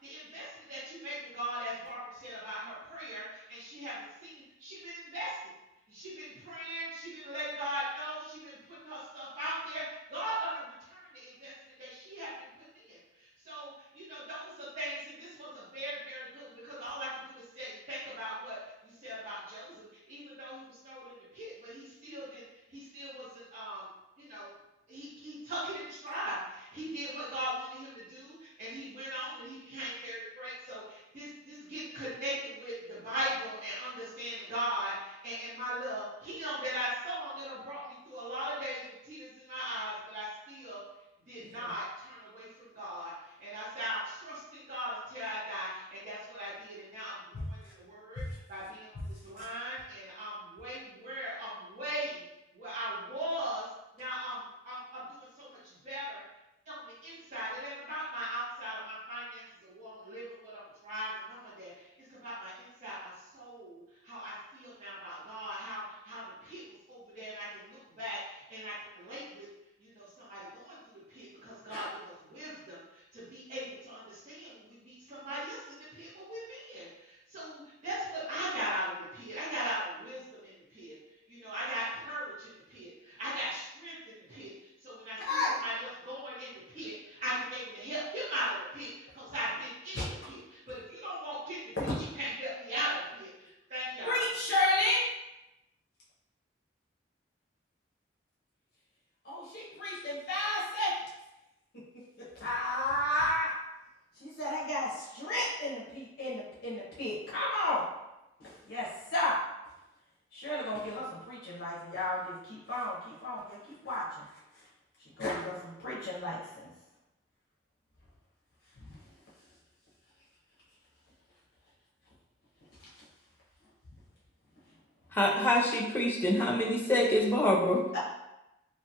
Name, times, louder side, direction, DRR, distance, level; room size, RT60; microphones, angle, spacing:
voice 1, 0.0-5.4 5.9-18.6 18.8-22.4 22.7-23.9 24.2-24.5 24.9-40.8 41.3-52.2 52.5-53.6 54.0-56.2 56.7-66.6 66.9-69.4 69.8-80.9 81.3-85.2 85.6-94.2, equal, 40° right, -12 dB, 1.0 m, -40 dB
voice 2, 41.4-41.7 47.3-47.5 49.4-49.5 71.7-71.9 85.3-85.6 89.9-90.0 91.8-92.0 94.0-95.1 99.2-101.0 102.2-103.6 104.2-107.9 108.4-109.4 110.3-114.3 114.5-114.6 115.0-116.7 118.8-118.9 123.0-123.1 127.9-128.0, left 1 dB, 60° left, -6 dB, 0.6 m, -33 dB
voice 3, 125.1-127.8, left 1 dB, 10° left, -1 dB, 0.4 m, -26 dB
2.6 x 2.3 x 2.7 m, 0.92 s
head